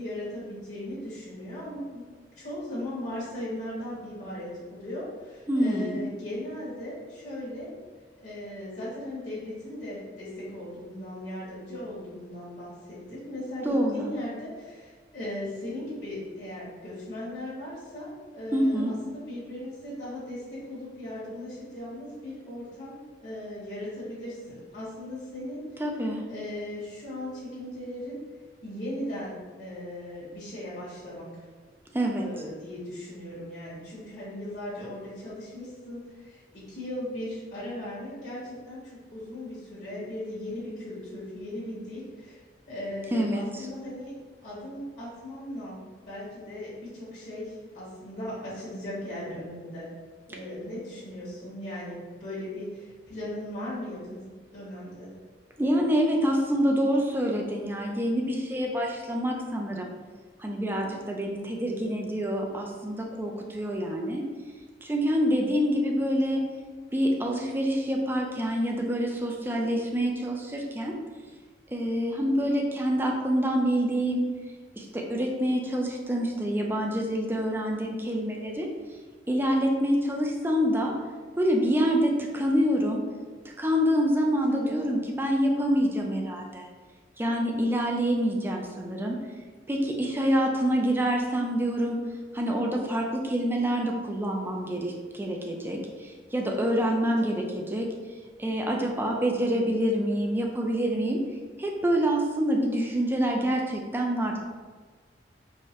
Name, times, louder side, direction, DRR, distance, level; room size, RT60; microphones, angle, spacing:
voice 1, 0.0-2.0 2.3-7.7 8.2-25.8 26.3-28.2 28.6-31.5 32.2-44.1 44.4-45.8 46.1-49.9 50.3-54.2 54.5-55.1 72.3-72.4 84.5-84.7 97.2-97.5, left 1 dB, 60° left, -10 dB, 1.3 m, -38 dB
voice 2, 5.5-6.1 13.6-14.1 18.5-18.9 25.8-26.2 31.9-32.2 43.1-43.6 55.6-59.9 60.4-64.2 64.8-66.4 66.9-70.9 71.7-74.2 74.8-78.7 79.3-80.9 81.4-83.0 83.6-86.7 87.2-89.2 89.7-92.0 92.3-97.9 98.4-101.2 101.6-104.4, equal, 10° right, 0 dB, 0.4 m, -26 dB
4.7 x 2.1 x 2.9 m, 1.5 s
head